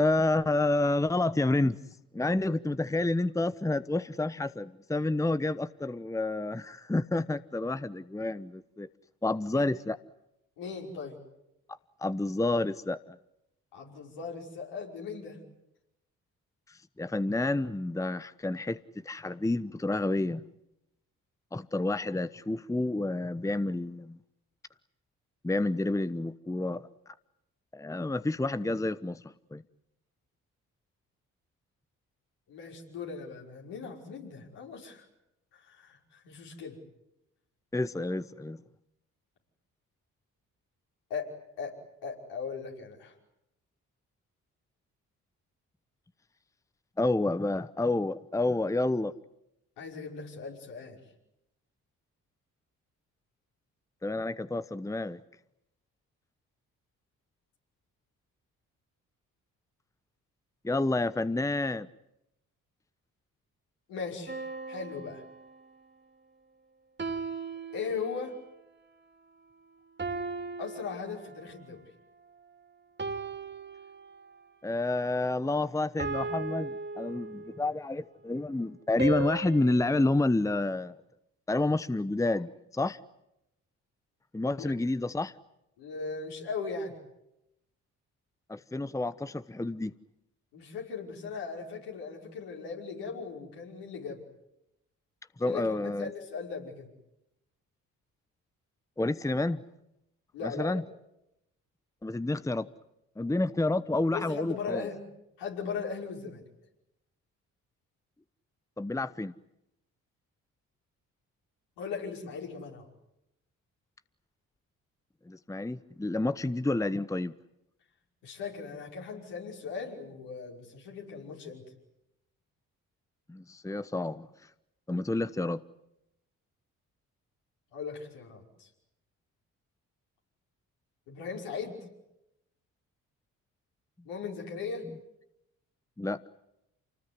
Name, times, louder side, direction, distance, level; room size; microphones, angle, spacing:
voice 1, 0.0-1.8 2.1-8.9 9.2-10.0 11.7-13.2 16.7-20.4 21.5-24.2 25.4-26.9 27.7-29.6 37.7-38.6 47.0-49.1 54.0-55.2 60.6-61.9 74.6-80.9 81.5-83.0 84.3-85.3 88.5-89.9 95.4-96.1 99.0-99.6 100.4-100.8 102.0-102.7 103.2-104.9 108.8-109.3 115.3-117.3 123.3-124.3 124.9-125.6 136.0-136.3, left 2 dB, 10° left, 1.0 m, -29 dB
voice 2, 10.6-11.2 13.7-15.4 32.5-35.1 35.5-36.7 41.1-41.3 41.6-41.8 42.0-43.1 49.8-51.0 63.9-64.3 64.7-65.2 67.7-68.3 70.6-71.9 84.5-84.7 85.8-86.9 90.5-94.2 95.4-96.9 100.3-100.8 104.1-105.0 105.4-106.4 111.8-112.9 118.2-121.6 127.7-128.7 131.1-131.8 134.0-134.9, left 5 dB, 75° left, 5.6 m, -38 dB
sound 1, 64.3-65.9 67.0-68.5 70.0-71.7 73.0-74.5 76.0-77.7 79.0-80.0, right 3 dB, 25° right, 3.4 m, -37 dB
28.5 x 20.0 x 9.6 m
hypercardioid pair, 40°, 41 cm